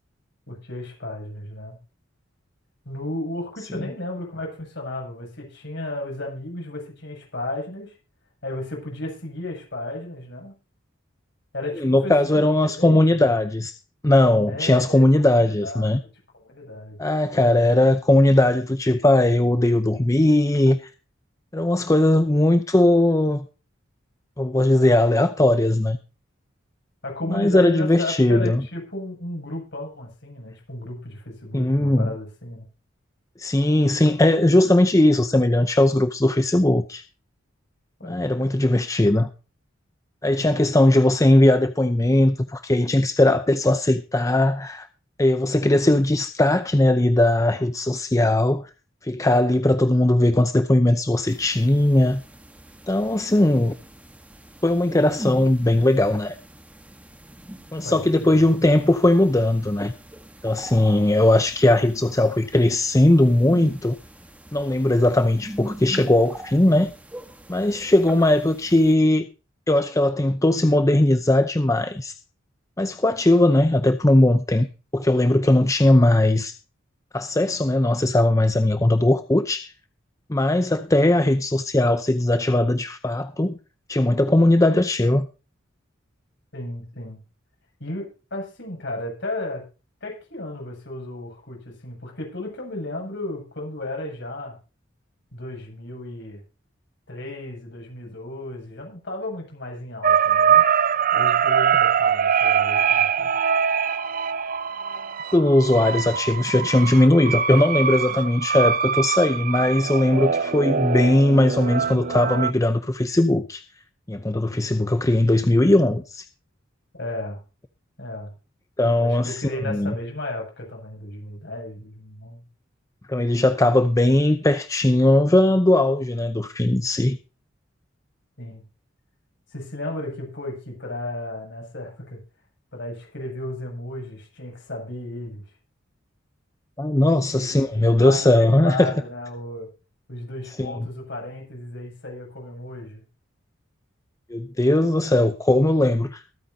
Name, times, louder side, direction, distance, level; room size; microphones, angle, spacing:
voice 1, 0.5-1.8 2.9-8.0 8.4-10.5 11.5-12.5 12.7-13.3 14.5-15.0 15.3-16.1 16.3-17.0 17.3-17.7 27.0-32.7 38.0-38.5 40.4-40.7 57.8-58.4 86.5-87.2 87.8-89.6 90.0-94.6 95.3-96.4 97.1-100.6 101.1-103.3 116.9-117.4 118.0-118.3 118.8-122.4 128.4-128.6 129.5-132.2 132.7-135.4 137.3-139.7 140.1-143.0, left 1 dB, 60° left, 7.3 m, -34 dB
voice 2, 11.8-13.7 14.0-16.0 17.0-20.8 21.5-23.5 24.4-26.0 27.3-28.6 31.5-32.1 33.4-37.0 38.0-39.3 40.2-44.9 45.2-48.7 49.0-52.2 52.9-53.7 54.6-56.4 57.7-59.9 60.4-64.0 64.5-66.9 67.5-69.3 69.7-72.1 72.8-74.7 74.9-76.5 77.1-79.7 80.3-83.6 83.9-85.3 105.3-113.6 114.1-116.3 118.8-119.4 119.7-119.9 123.1-127.2 136.8-138.9 140.6-140.9 144.3-146.2, left 1 dB, 15° left, 0.6 m, -19 dB
sound 1, 51.3-68.9, right 1 dB, 5° right, 1.2 m, -41 dB
sound 2, 100.0-112.5, right 7 dB, 45° right, 0.5 m, -22 dB
23.5 x 9.3 x 2.8 m
head